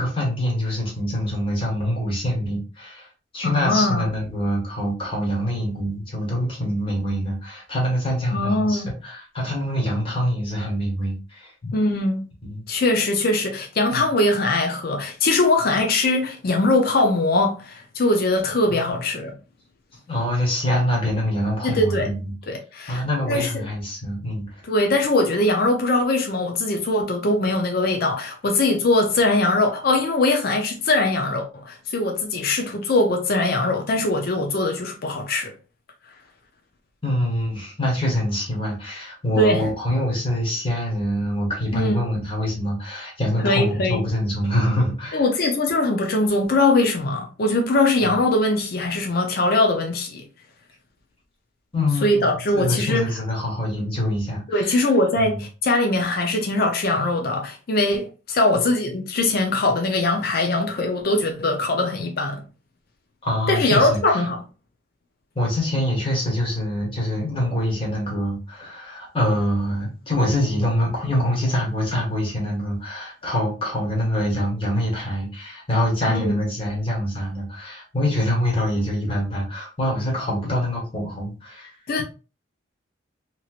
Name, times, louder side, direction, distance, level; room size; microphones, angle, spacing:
voice 1, 0.0-3.1 3.3-11.5 12.4-12.6 13.9-14.0 18.7-18.9 20.1-22.2 22.9-24.5 37.0-45.2 48.1-48.2 51.7-52.3 52.5-54.8 55.2-55.4 58.5-58.6 63.2-64.2 65.3-81.7, left 1 dB, 30° left, 1.2 m, -25 dB
voice 2, 3.4-4.1 8.3-8.9 11.6-12.3 12.7-19.4 21.6-22.1 22.5-23.7 24.6-35.5 39.4-39.7 41.7-42.0 43.4-44.0 45.1-50.2 52.0-53.1 54.5-62.4 63.5-64.4 76.1-76.4 81.9-82.0, left 2 dB, 50° left, 0.5 m, -21 dB
2.9 x 2.9 x 2.4 m
head